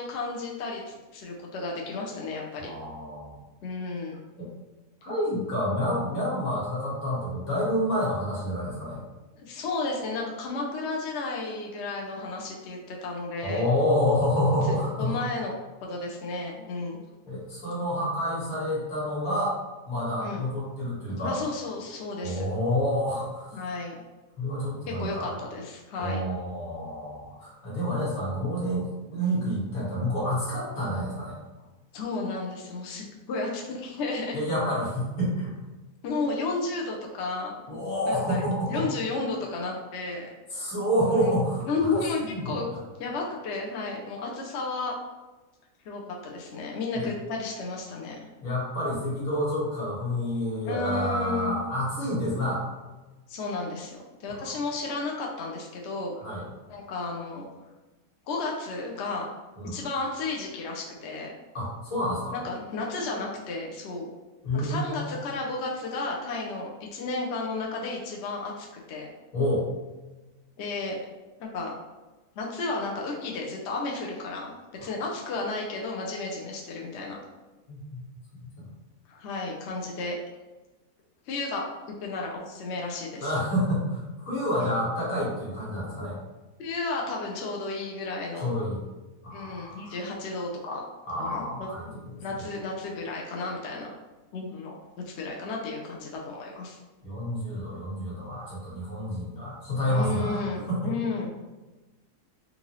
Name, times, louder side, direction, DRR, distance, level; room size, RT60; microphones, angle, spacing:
voice 1, 0.0-2.7 3.6-4.2 9.4-13.7 14.7-15.5 15.8-17.0 20.2-20.4 21.2-22.5 23.5-23.9 24.8-26.2 31.9-34.4 36.0-37.6 38.1-38.4 38.7-40.3 41.0-41.4 41.7-42.7 43.0-44.9 45.8-48.3 50.7-51.7 53.3-56.1 56.7-57.5 58.3-59.3 59.7-61.3 62.3-64.1 64.5-69.1 70.6-71.0 71.4-71.7 72.4-77.2 79.1-80.2 81.3-81.7 82.0-83.3 84.6-84.8 86.6-88.5 89.3-90.8 91.2-93.9 94.3-94.8 95.1-96.8 99.9-101.4, left 3 dB, 60° left, -1 dB, 0.8 m, -33 dB
voice 2, 2.6-3.4 4.4-4.5 5.0-9.0 13.4-15.2 17.3-19.6 19.9-21.4 22.2-23.6 24.4-25.3 26.0-31.3 34.3-35.5 37.7-38.9 40.5-41.9 42.2-42.6 46.9-47.1 48.4-52.6 54.3-54.4 56.2-56.5 59.6-59.8 61.5-62.4 64.4-65.1 69.3-69.7 77.7-78.0 83.2-86.2 88.4-88.8 89.2-89.9 91.1-91.8 92.4-92.5 97.0-100.4 100.7-100.8, equal, 85° left, -7 dB, 2.0 m, -28 dB
3.9 x 2.6 x 3.0 m, 1.1 s
omnidirectional pair, 1.5 m